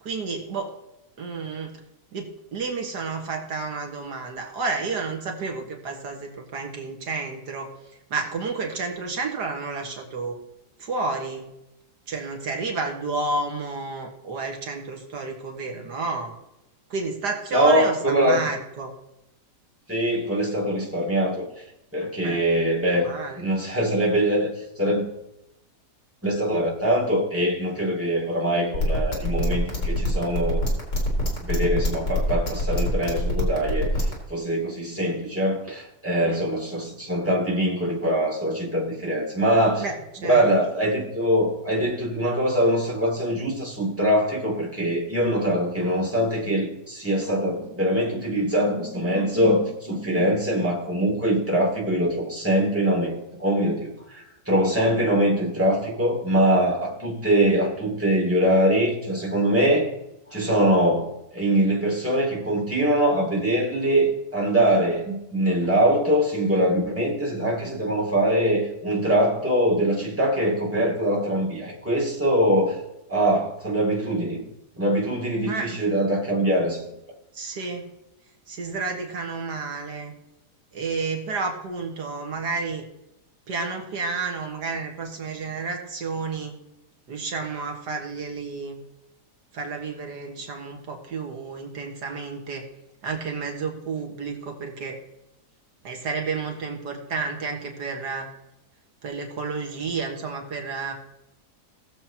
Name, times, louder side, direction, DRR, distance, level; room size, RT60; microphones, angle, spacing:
voice 1, 0.0-0.7 1.2-1.8 2.1-7.7 8.1-10.4 10.8-11.5 12.1-16.3 16.9-18.9 22.2-22.4 22.9-23.4 36.2-36.4 39.8-40.5 75.5-75.8 77.3-77.9 78.5-80.1 80.7-82.9 83.5-86.6 87.1-88.8 89.5-92.7 93.0-95.0 95.8-98.3 99.0-100.9, right 4 dB, 85° right, 2 dB, 2.1 m, -31 dB
voice 2, 17.5-18.4 19.9-21.5 21.9-23.1 23.4-25.0 26.2-30.6 31.4-33.9 34.3-39.8 40.3-59.9 60.3-72.8 73.1-74.4 74.8-76.8, right 1 dB, 10° right, -3 dB, 2.6 m, -23 dB
sound 1, 28.7-34.1, left 2 dB, 70° left, 3.2 m, -25 dB
18.5 x 7.4 x 2.9 m, 0.89 s
omnidirectional pair, 1.7 m